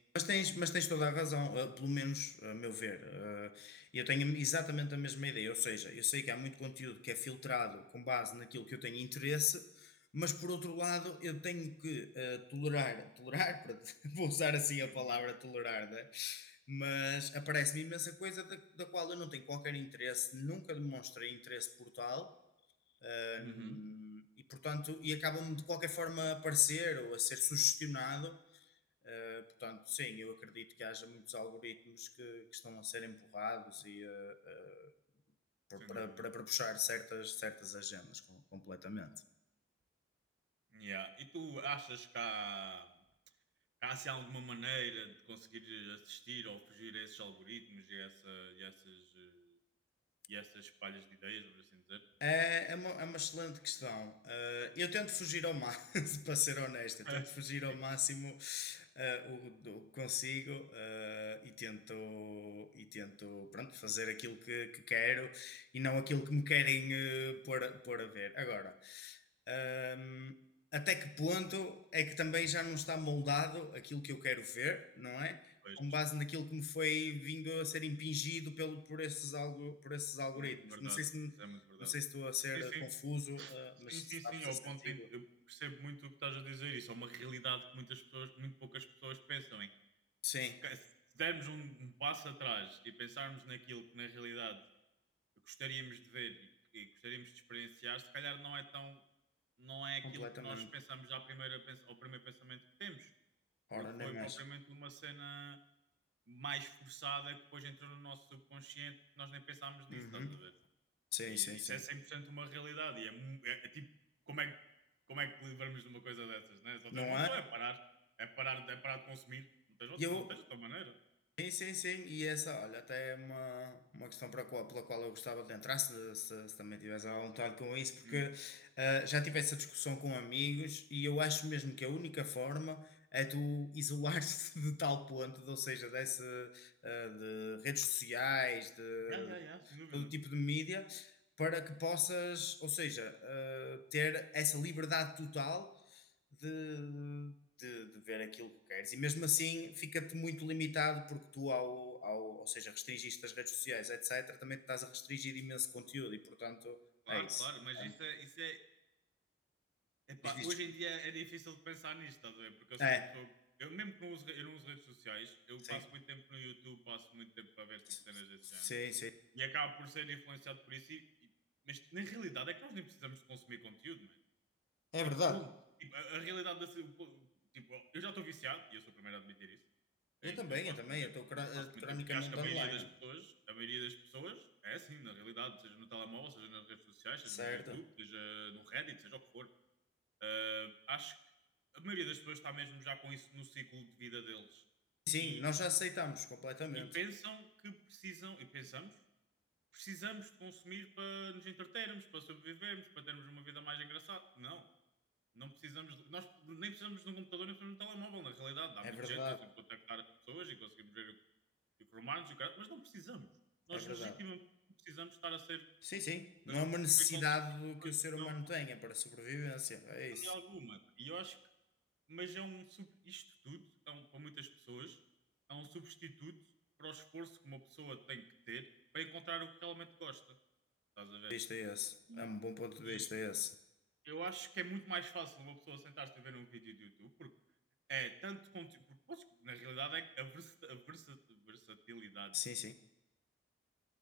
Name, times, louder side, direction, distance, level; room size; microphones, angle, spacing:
voice 1, 0.1-22.3 23.0-28.4 29.0-34.9 35.7-39.1 52.2-69.2 69.5-70.4 70.7-81.3 81.8-84.6 84.8-85.1 90.2-90.6 100.0-100.7 103.7-104.4 109.9-110.4 111.1-111.8 116.9-117.3 120.0-120.4 121.4-139.4 139.9-141.1 141.4-146.0 146.4-147.3 147.6-156.8 157.1-157.5 157.8-157.9 160.2-160.5 162.8-163.1 165.6-165.8 167.9-168.0 168.4-169.1 174.9-175.4 180.2-182.9 187.3-187.8 195.1-196.9 208.8-209.4 213.7-214.2 215.8-220.3 231.3-233.5 242.3-242.7, left 5 dB, 60° left, 0.6 m, -39 dB
voice 2, 14.8-15.2 23.4-23.8 35.8-36.2 40.7-42.9 43.8-49.6 50.3-52.0 57.0-57.3 57.7-57.8 75.6-75.8 80.3-81.0 81.4-81.9 82.5-82.9 83.4-83.6 83.9-89.7 90.4-90.8 91.1-94.6 95.5-96.5 96.7-99.0 99.6-103.1 103.7-105.6 106.3-110.5 111.3-113.9 114.3-114.6 115.1-117.8 118.2-119.5 119.8-120.9 128.0-128.2 139.1-140.1 157.1-158.6 160.1-163.3 163.6-168.7 169.3-171.0 171.7-174.2 175.0-175.5 175.8-177.3 177.5-179.6 180.2-189.5 190.2-191.2 191.7-194.6 195.2-195.4 196.7-199.0 199.7-204.6 205.4-211.2 211.9-213.3 213.7-214.4 214.8-215.6 216.5-216.6 217.0-217.2 217.8-218.4 220.1-221.4 222.1-225.0 225.5-226.4 226.8-228.7 228.9-230.4 231.0-231.4 232.1-232.2 232.8-233.1 234.0-237.3 237.9-242.3, right 5 dB, 75° right, 0.7 m, -46 dB
12.5 x 11.5 x 3.9 m
head